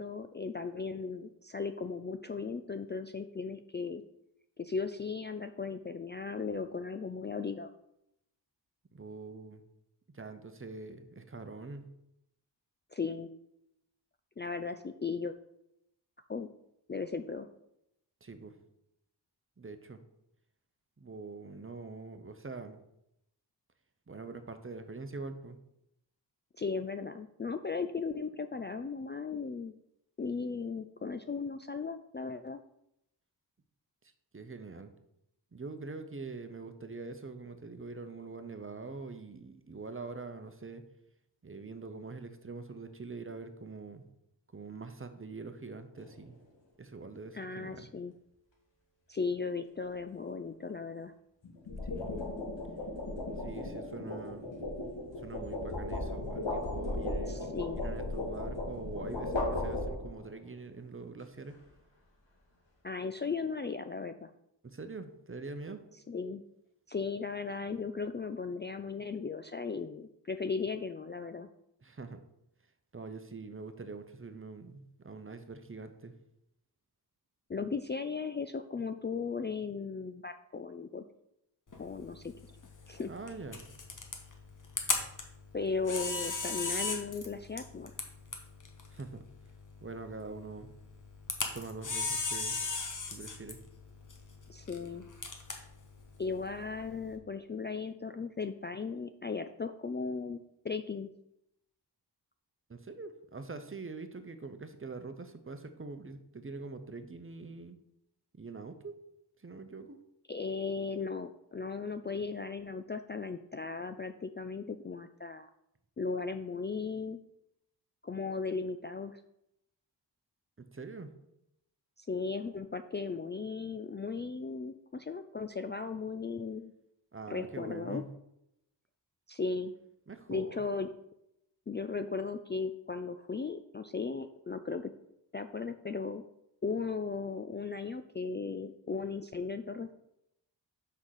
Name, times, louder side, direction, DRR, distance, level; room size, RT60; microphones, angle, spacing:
voice 1, 0.0-4.0 4.6-7.7 12.9-13.3 14.4-15.3 16.3-16.5 16.9-17.5 26.6-29.7 30.2-32.6 47.3-48.1 49.1-51.1 57.3-57.8 62.8-64.3 66.1-66.4 66.9-71.5 77.5-81.0 81.8-82.3 82.9-83.1 85.5-87.9 94.5-95.1 96.2-101.1 110.3-115.5 116.0-117.2 118.0-119.2 122.0-126.7 127.3-128.0 129.3-129.7 130.3-130.9 131.7-134.9 135.3-136.2 136.6-139.9, left 4 dB, 25° left, 9 dB, 0.3 m, -36 dB
voice 2, 8.9-9.6 10.1-11.9 18.2-18.5 19.6-20.0 21.0-22.8 24.1-25.6 34.3-34.9 35.5-40.8 41.4-44.0 44.5-46.3 46.8-47.9 51.9-52.2 53.4-54.5 55.2-61.6 64.6-65.8 71.8-72.2 72.9-76.1 83.1-83.6 88.9-89.2 89.8-90.7 91.5-92.6 93.1-93.6 102.7-107.8 108.4-109.0 109.4-110.0 120.6-121.1 127.1-128.1 130.1-130.6, right 3 dB, 30° right, 9 dB, 0.8 m, -44 dB
sound 1, 46.0-46.3 51.4-60.3, left 2 dB, 85° left, 2.2 m, -36 dB
Camera, 81.7-97.1, left 3 dB, 45° left, 1.4 m, -39 dB
6.3 x 5.6 x 6.4 m, 0.81 s
wide cardioid pair, 110°, 43 cm